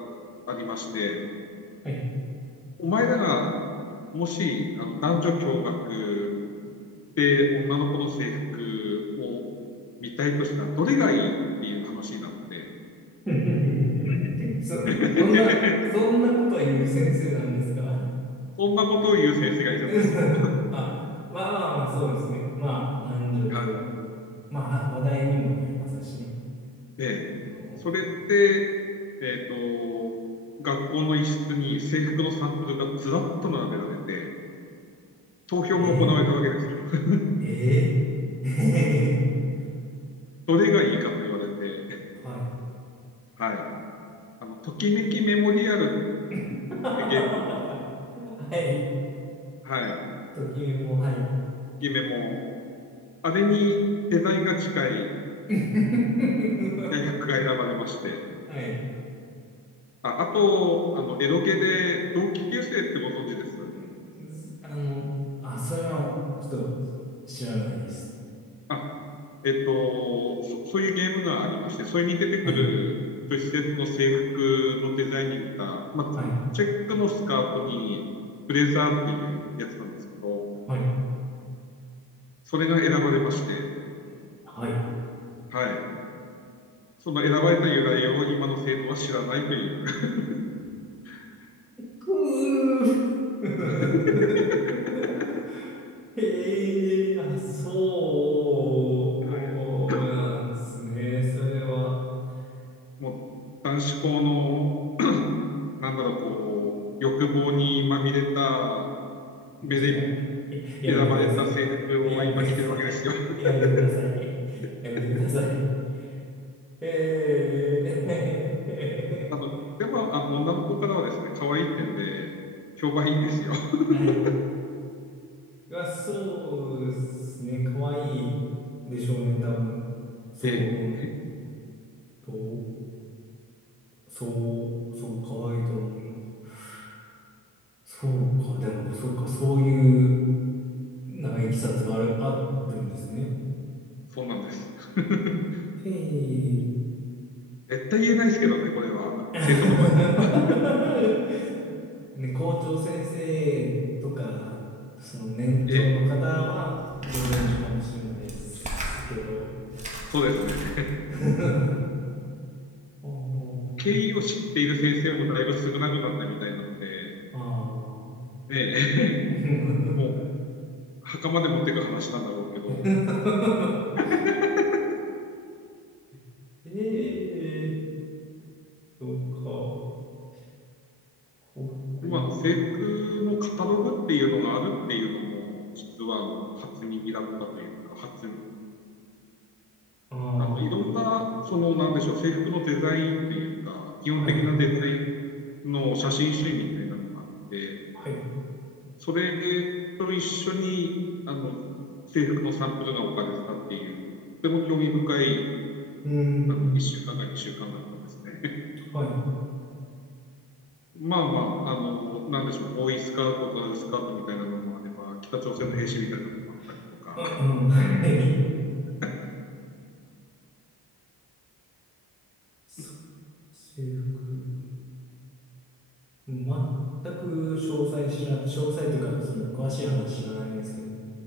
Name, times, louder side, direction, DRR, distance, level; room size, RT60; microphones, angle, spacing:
voice 1, 0.5-1.2 2.8-3.5 4.1-6.3 7.2-9.4 10.0-11.3 11.6-12.7 14.0-14.3 14.8-15.8 18.6-20.0 23.5-23.7 27.0-27.3 27.8-28.6 29.2-30.2 30.6-34.3 35.5-37.3 40.5-42.0 43.4-43.7 44.4-45.9 47.1-47.6 49.6-50.0 51.8-52.4 53.2-53.8 54.1-55.1 56.9-58.2 60.0-63.7 68.7-68.8 69.4-72.9 73.3-76.1 76.5-78.0 78.5-80.5 82.5-83.7 85.5-85.8 87.1-90.4 91.1-91.3 93.8-94.6 95.2-95.3 99.3-99.5 99.9-100.1 103.0-103.2 103.6-104.7 105.0-105.3 105.8-106.7 107.0-108.9 109.6-110.1 110.9-113.8 119.3-119.5 119.8-122.3 122.8-124.4 130.4-130.7 131.0-131.1 144.1-145.6 147.7-149.9 150.2-150.3 155.7-155.9 160.1-160.9 163.8-167.1 168.5-169.3 169.9-170.1 171.0-172.9 174.0-174.8 182.0-185.6 186.0-188.4 190.4-195.1 195.6-197.2 197.5-197.8 199.0-199.7 200.0-200.9 201.3-201.6 202.1-204.1 204.4-205.4 206.5-208.5 210.9-216.3 216.7-217.4 219.0-219.1 222.8-222.9, left 3 dB, 35° left, 4 dB, 0.6 m, -26 dB
voice 2, 13.3-15.5 15.9-18.1 19.9-23.8 24.5-26.3 27.5-27.8 35.8-36.2 37.4-38.0 38.4-39.2 42.2-42.4 46.3-47.8 48.1-48.8 50.3-51.3 55.5-57.1 58.5-58.8 63.7-63.9 64.2-65.1 65.4-66.1 66.5-66.7 67.3-68.0 72.4-72.6 76.2-76.3 80.7-80.9 84.1-84.2 84.5-84.8 92.1-93.0 93.4-95.2 95.5-95.7 96.2-102.0 109.6-110.0 110.5-111.5 112.0-113.0 113.4-115.7 116.0-116.1 116.8-119.3 123.9-124.1 125.7-127.0 127.4-128.3 128.9-129.8 130.4-131.0 132.3-132.6 134.1-137.0 137.9-140.2 141.1-143.3 145.8-146.7 149.3-151.7 152.1-153.8 154.0-154.6 155.0-158.4 158.8-159.5 161.1-161.8 163.0-163.9 167.3-168.2 169.3-170.2 172.7-173.9 176.6-177.7 179.0-179.8 181.6-181.7 182.0-182.5 190.1-190.8 194.2-194.4 197.9-198.2 206.0-206.8 208.9-209.2 215.6-215.7 216.6-216.7 217.2-218.4 222.7-222.9 223.5-224.0 224.3-224.5 226.3-226.7 227.0-230.8, equal, ahead, -8 dB, 1.1 m, -26 dB
sound 1, 155.6-155.7 156.4-157.4 158.1-159.1 159.4-159.5 159.7-161.0, right 1 dB, 15° right, 1.0 m, -34 dB
8.0 x 3.5 x 3.8 m, 2.3 s
cardioid pair, 90°, 42 cm